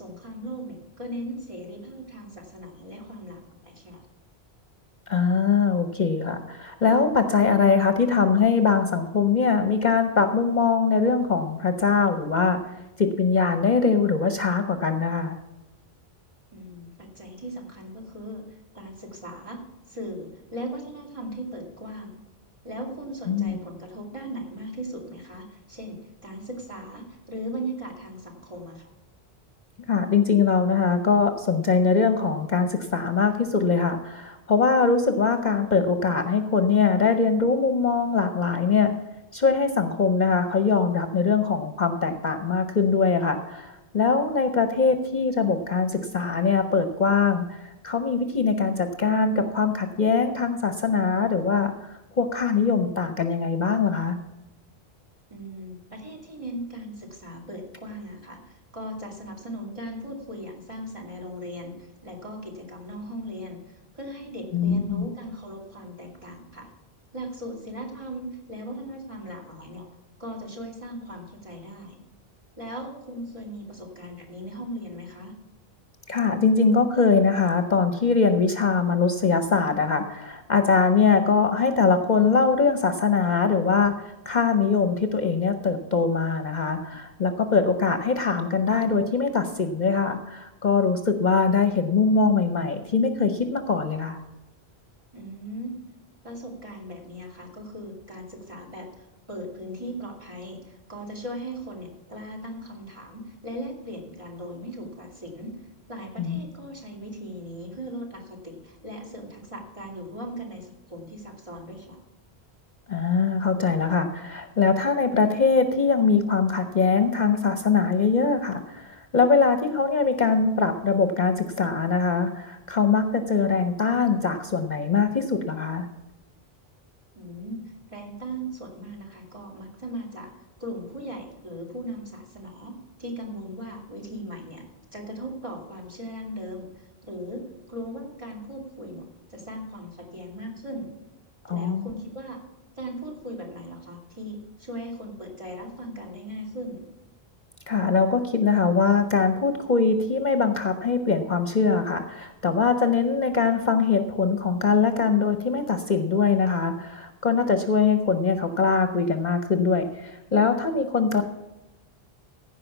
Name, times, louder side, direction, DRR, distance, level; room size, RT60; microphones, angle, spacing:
voice 1, 0.0-4.0 16.5-18.4 18.7-19.6 19.9-22.2 22.6-28.8 55.3-66.7 67.1-69.9 70.2-72.0 72.6-75.3 95.1-95.7 96.2-105.5 105.9-112.0 127.1-130.3 130.6-134.6 134.9-136.7 137.0-139.0 139.3-140.9 141.5-142.4 142.8-146.8, equal, 30° right, 1 dB, 2.6 m, -38 dB
voice 2, 5.1-12.6 13.0-15.4 23.3-23.6 29.9-38.9 39.3-54.1 64.5-65.1 76.1-94.2 106.2-106.4 112.9-125.9 141.4-141.9 147.7-161.2, left 5 dB, 45° left, 8 dB, 0.9 m, -22 dB
15.5 x 5.3 x 7.0 m, 1.0 s
omnidirectional pair, 1.1 m